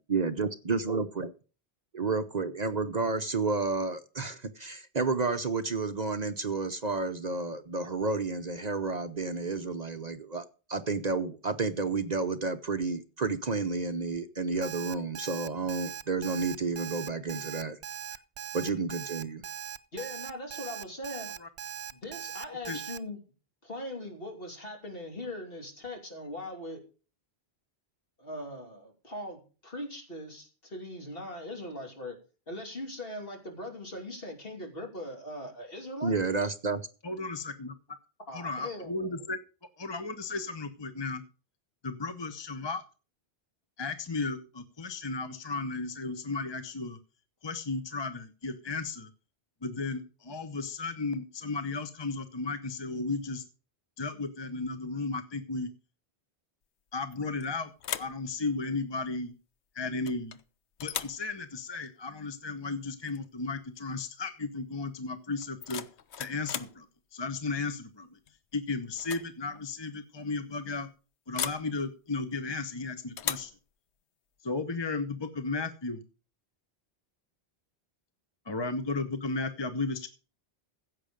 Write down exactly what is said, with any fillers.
Yeah, just just real quick. Real quick. In regards to uh in regards to what you was going into as far as the the Herodians and Herod being an Israelite, like I I think that I think that we dealt with that pretty pretty cleanly in the in the other room. So I don't, there's no need to even go back into that. But you can continue. Yeah, no, that's what I was saying. This, I asked you plainly what was happening here in this text and why would uh, Paul preach this to these non-Israelites, right? Unless you saying like the brother was saying, you saying King Agrippa, uh, an Israelite? Yeah, that's that's Hold on a second. Oh, Hold on. I, I wanted to say. Hold on. I wanted to say something real quick. Now, the brother Shavak asked me a, a question. I was trying to say when somebody asks you a question, you try to give answer, but then all of a sudden somebody else comes off the mic and said, "Well, we just dealt with that in another room." I think we. I brought it out. I don't see where anybody had any. But I'm saying that to say, I don't understand why you just came off the mic to try and stop me from going to my precept to, to answer the brother. So I just want to answer the brother. He can receive it, not receive it, call me a bug out, but allow me to, you know, give an answer. He asked me a question. So over here in the book of Matthew, all right, I'm going to go to the book of Matthew. I believe it's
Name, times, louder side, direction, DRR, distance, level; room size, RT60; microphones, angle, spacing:
voice 1, 0.1-1.3 1.9-10.4 10.7-17.8 18.5-19.4 36.0-36.9, right 4 dB, 45° right, 9 dB, 0.8 m, -31 dB
Alarm, 14.6-23.0, right 10 dB, 80° right, 1.0 m, -40 dB
voice 2, 19.9-21.3 21.9-23.2 23.6-26.8 28.2-32.2 32.5-36.1 38.3-39.3, left 1 dB, 60° left, 2 dB, 3.1 m, -40 dB
voice 3, 22.5-22.8 37.0-37.7 38.3-39.4 39.8-41.2 41.8-42.8 43.8-47.0 47.4-49.1 49.6-53.4 54.0-55.7 56.9-57.7 58.0-59.3 59.7-60.4 60.8-65.8 66.2-66.9 67.1-68.2 68.5-70.9 71.3-73.5 74.4-76.0 78.5-80.1, left 3 dB, 25° left, 9 dB, 0.8 m, -34 dB
sound 1, 57.1-57.5 57.8-58.2 60.1-60.4 60.8-61.2 63.1-63.3 63.6-63.9 65.4-66.8 68.3-68.6 69.0-69.3 69.6-69.7 71.3-71.7 73.2-73.6, left 9 dB, 90° left, 1.0 m, -37 dB
15.5 x 7.6 x 5.1 m, 0.36 s
omnidirectional pair, 1.1 m